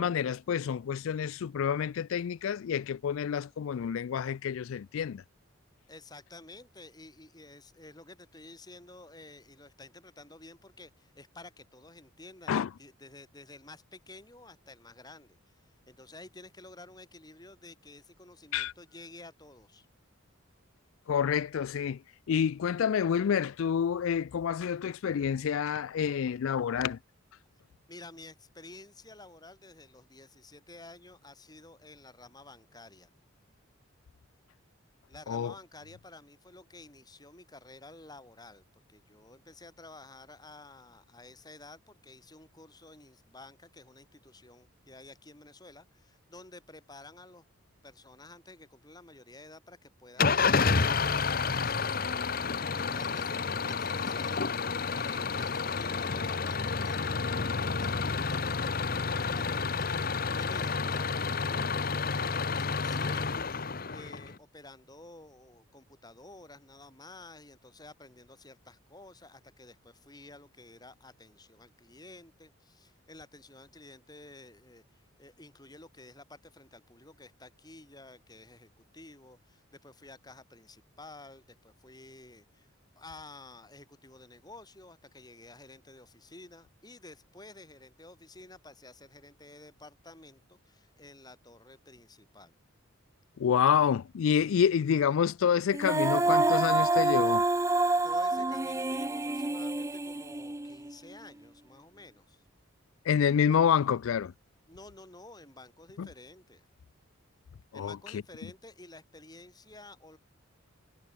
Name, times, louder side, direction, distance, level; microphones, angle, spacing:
voice 1, 0.0-5.2 12.5-12.7 18.5-18.7 21.1-22.0 22.3-27.0 35.3-35.5 93.4-97.4 103.1-104.3 106.0-106.1 107.7-108.0, left 8 dB, 70° left, 0.3 m, -28 dB
voice 2, 5.9-19.9 27.9-33.1 35.1-47.4 47.8-52.2 52.7-82.7 83.0-92.5 98.0-102.4 104.7-106.7 107.7-110.2, left 2 dB, 20° left, 2.8 m, -52 dB
Engine starting / Idling, 50.2-64.3, left 4 dB, 45° left, 0.9 m, -30 dB
Female singing, 95.7-100.9, right 2 dB, 15° right, 0.7 m, -27 dB
head